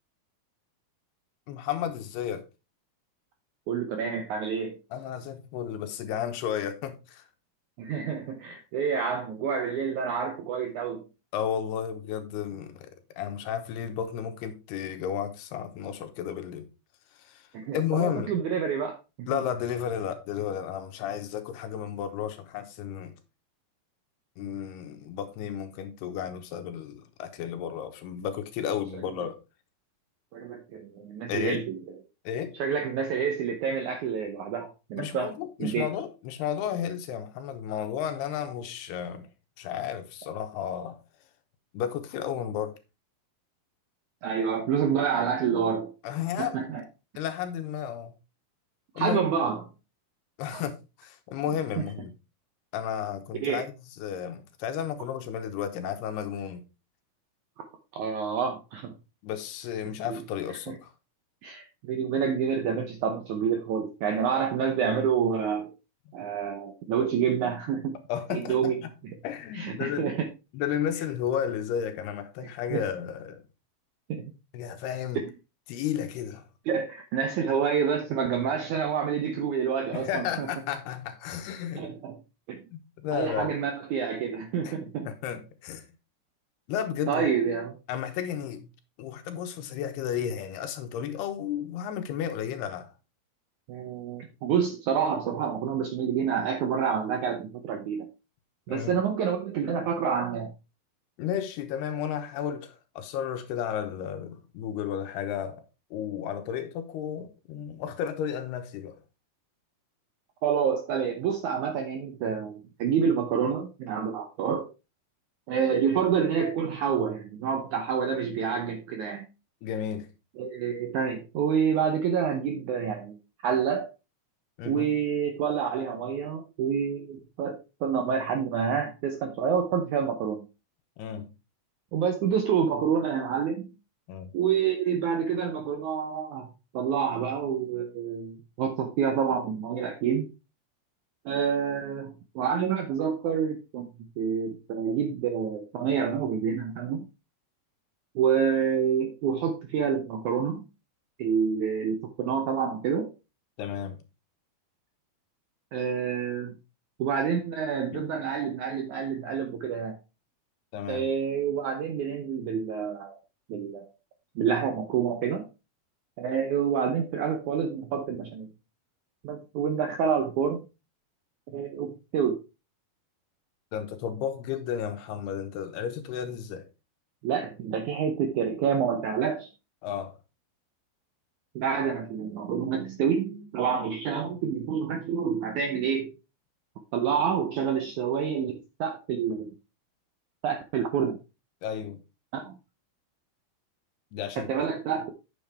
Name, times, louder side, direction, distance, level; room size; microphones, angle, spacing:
voice 1, 1.5-2.4 4.9-7.2 11.3-12.9 13.2-16.7 17.3-17.4 17.7-18.3 19.3-23.1 24.4-29.4 31.3-31.6 32.2-32.6 35.0-39.3 39.6-41.0 41.7-42.7 46.0-46.6 47.2-48.1 49.0-49.2 50.4-52.1 52.7-56.6 59.2-60.9 68.1-68.9 69.2-70.1 70.5-73.4 74.5-75.2 75.7-76.4 79.9-81.9 82.7-83.5 84.6-84.7 85.0-85.9 86.7-87.3 87.9-88.7 89.0-92.9 98.7-99.0 101.2-105.6 105.9-109.0 119.6-120.1 124.6-124.9 131.0-131.3 134.1-134.3 153.6-154.0 157.9-158.1 160.7-161.1 173.7-176.7 179.8-180.1 191.6-192.0 194.1-194.5, left 9 dB, 85° left, 3.1 m, -33 dB
voice 2, 3.7-4.8 7.8-11.0 17.5-19.4 28.9-29.3 30.3-31.8 32.5-35.3 35.6-35.9 44.2-45.9 46.4-46.9 49.0-49.6 50.5-50.6 51.8-51.9 53.4-53.7 57.9-59.0 60.0-60.2 60.7-60.8 61.4-65.7 66.1-68.0 68.3-68.7 69.0-69.2 69.5-70.3 72.7-72.8 74.1-74.3 76.7-80.5 81.8-82.2 82.5-82.6 83.1-85.1 87.1-87.8 93.7-98.1 98.7-100.5 110.4-114.7 115.5-119.3 120.4-123.9 124.6-130.4 131.9-133.7 134.3-136.5 136.7-140.3 141.3-143.9 144.2-147.0 148.2-150.7 151.2-153.1 155.7-156.6 157.0-160.0 160.9-163.2 163.5-163.9 164.4-165.5 166.2-168.5 169.2-170.7 171.5-172.4 177.2-179.5 181.6-186.1 186.9-189.5 190.4-191.2 192.3-192.6 194.4-195.1, right 7 dB, 80° right, 1.7 m, -28 dB
8.8 x 7.4 x 3.4 m
omnidirectional pair, 4.6 m